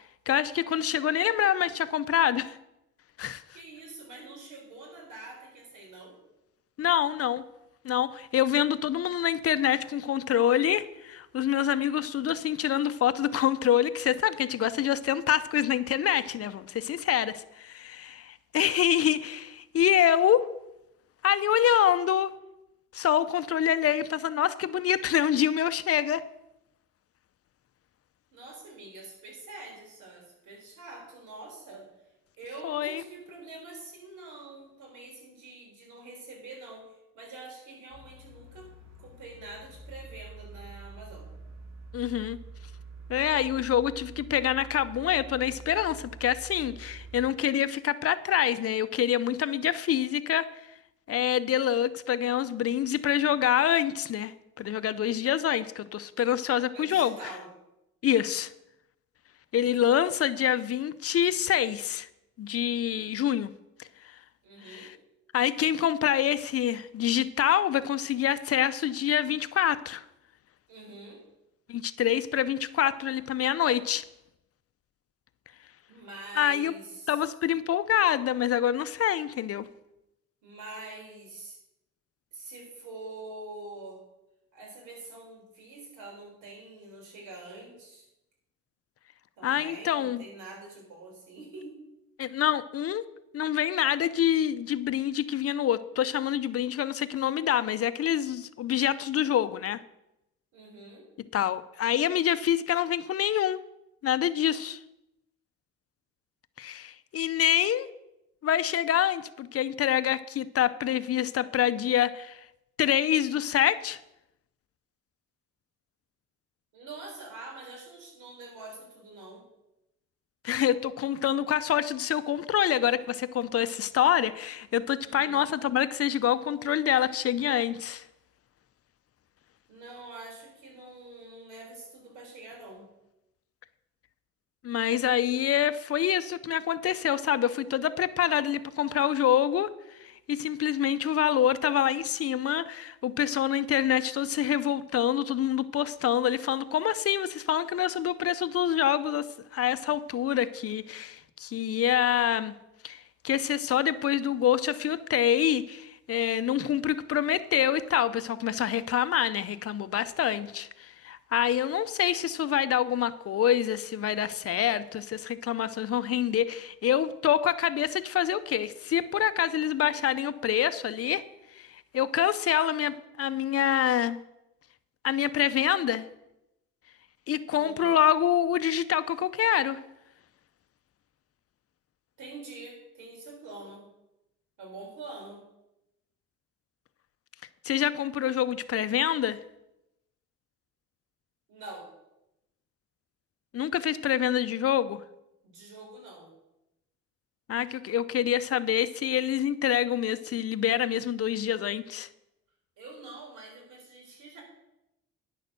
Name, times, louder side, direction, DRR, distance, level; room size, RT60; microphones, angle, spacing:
voice 1, 0.3-2.6 3.2-3.4 6.8-7.4 7.8-20.5 21.2-22.3 22.9-26.2 32.6-33.0 41.9-42.4 43.1-50.5 51.1-54.3 54.6-57.2 58.0-58.5 59.5-62.1 62.4-63.5 64.7-64.9 65.3-70.0 71.7-74.0 76.4-76.7 77.1-79.7 89.4-90.2 92.2-93.1 93.3-99.8 101.3-103.6 104.0-104.8 106.6-107.9 108.4-112.4 112.8-114.0 120.4-128.0 134.6-139.7 140.0-149.3 149.5-152.5 152.8-171.2 171.6-171.7 171.9-174.2 175.0-176.1 177.3-179.8 187.6-189.4 193.5-195.0 197.5-202.1, left 11 dB, 50° left, 15 dB, 0.5 m, -26 dB
voice 2, 3.5-6.2 28.3-31.9 32.4-36.8 37.1-38.7 39.0-41.3 56.7-57.5 59.5-59.9 64.4-64.9 70.7-71.2 75.9-77.2 80.4-81.6 82.3-84.0 84.5-88.1 89.4-91.8 100.5-101.1 116.7-119.4 125.0-125.5 129.7-132.9 177.6-178.0 182.2-183.8 184.6-185.4 191.5-191.9 195.4-196.3 202.8-204.4, right 2 dB, 85° right, -1 dB, 4.1 m, -45 dB
sound 1, 37.9-47.3, right 3 dB, 65° right, 2.1 m, -46 dB
9.8 x 6.5 x 6.7 m, 0.89 s
cardioid pair, 90°, 30 cm